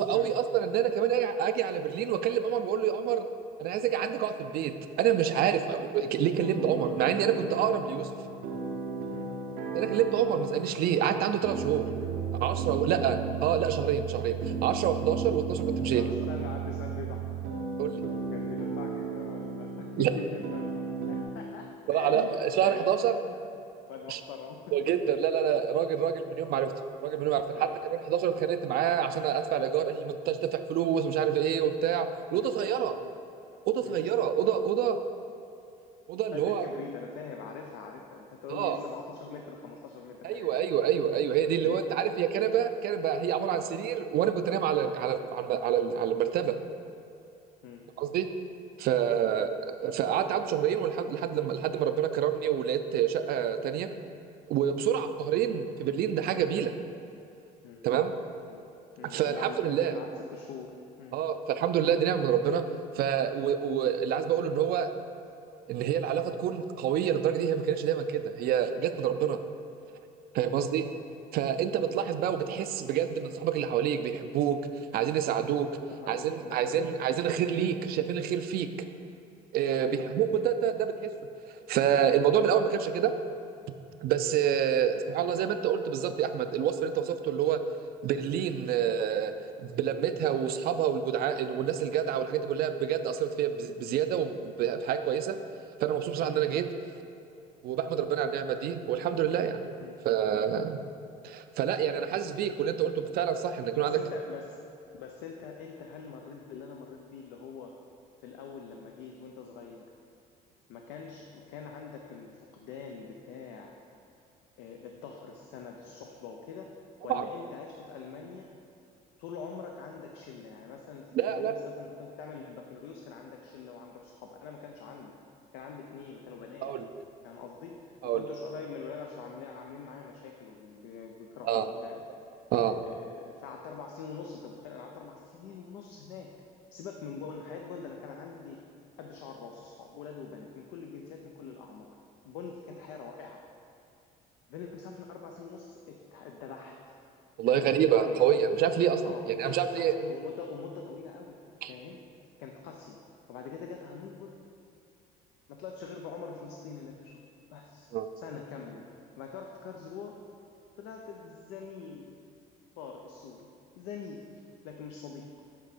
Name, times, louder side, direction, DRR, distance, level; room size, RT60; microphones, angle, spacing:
voice 1, 0.0-3.3 3.6-8.1 9.7-11.9 12.4-16.0 17.8-18.0 20.0-20.1 21.9-23.1 24.1-24.2 24.7-26.7 27.0-33.0 33.7-35.0 36.1-36.6 38.5-38.8 40.2-46.6 48.0-48.3 48.8-53.9 54.5-56.7 57.8-58.1 59.0-59.9 61.1-62.6 63.0-64.9 65.7-69.4 70.3-70.9 71.3-74.6 74.9-75.7 76.1-78.7 79.5-81.1 81.7-83.1 84.0-87.6 88.0-89.3 89.6-95.4 95.8-96.7 97.6-99.6 100.0-100.8 101.2-104.0 117.1-117.3 121.1-121.5 126.6-126.9 128.0-128.2 131.4-131.7 132.5-132.7 147.4-150.0 151.6-151.7 157.9-158.1, right 9 dB, 65° right, 9 dB, 0.4 m, -27 dB
sound 1, 6.3-21.2, right 6 dB, 90° right, 0.8 m, -35 dB
voice 2, 16.0-17.4 18.3-23.5 23.9-24.8 27.2-27.8 32.3-32.5 33.0-33.1 33.8-34.0 36.3-40.5 41.7-41.8 43.5-43.7 44.9-45.0 47.6-47.9 49.2-49.4 54.8-55.0 57.6-57.9 58.5-58.6 59.0-60.7 61.0-61.2 69.2-69.3 70.4-70.6 75.8-76.9 79.7-80.1 99.8-100.0 103.8-104.6 104.9-107.7 108.2-109.8 110.7-113.8 114.6-116.7 117.0-118.6 119.2-125.1 125.5-126.7 127.2-127.8 128.0-132.0 132.7-136.3 136.7-138.6 139.0-141.9 142.2-143.4 144.5-146.7 147.5-148.2 149.0-151.4 151.7-152.0 152.4-153.0 153.3-154.3 155.5-157.2 157.5-158.8 159.2-160.2 160.8-162.2 162.8-163.5 163.8-165.3, left 5 dB, 90° left, 2 dB, 0.5 m, -44 dB
7.6 x 3.4 x 5.0 m, 2.5 s
cardioid pair, 110°, 17 cm